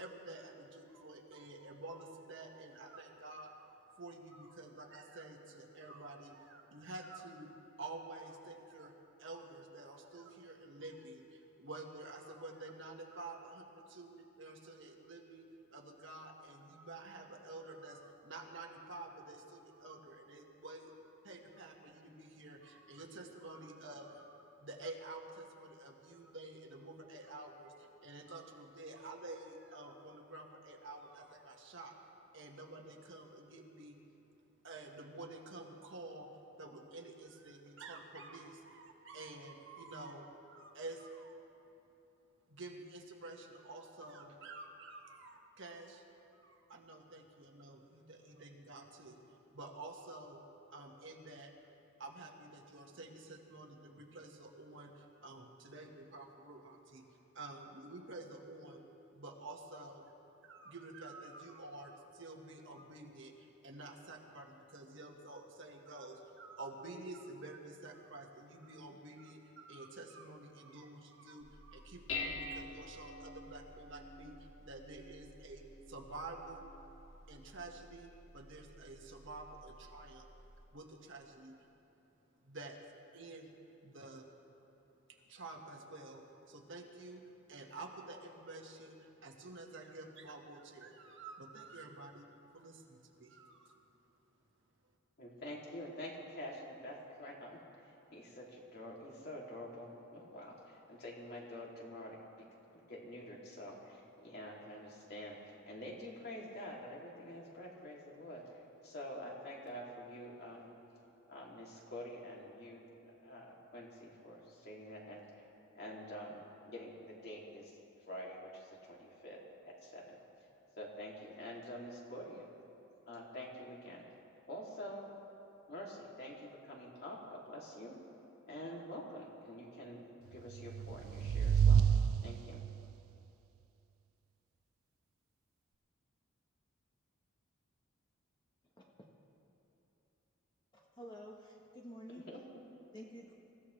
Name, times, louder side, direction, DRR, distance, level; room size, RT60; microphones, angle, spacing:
voice 1, 0.0-7.5 7.8-8.9 9.2-15.4 15.7-32.0 32.3-34.0 34.6-36.3 36.6-41.4 42.5-46.0 46.3-50.4 50.7-51.5 52.0-58.8 59.1-60.0 60.4-76.7 77.3-80.3 80.7-81.7 82.4-82.8 83.1-83.5 83.8-84.3 85.1-93.7, right 2 dB, 60° right, 1 dB, 1.6 m, -50 dB
Dishes pots and pans, 71.4-80.6, left 3 dB, 65° left, 1.9 m, -48 dB
voice 2, 95.2-102.2 102.7-110.7 111.3-112.9 113.2-115.2 115.7-117.8 118.1-120.2 120.8-122.5 123.1-124.0 124.5-125.1 125.7-128.0 128.5-130.0 130.3-131.8 132.2-132.6 142.3-142.4, equal, 50° left, -3 dB, 2.7 m, -47 dB
sound 1, 130.6-132.9, right 7 dB, 85° right, 0.3 m, -29 dB
voice 3, 140.7-142.3 142.9-143.3, equal, 20° left, -1 dB, 1.3 m, -51 dB
26.5 x 15.5 x 3.3 m, 2.9 s
head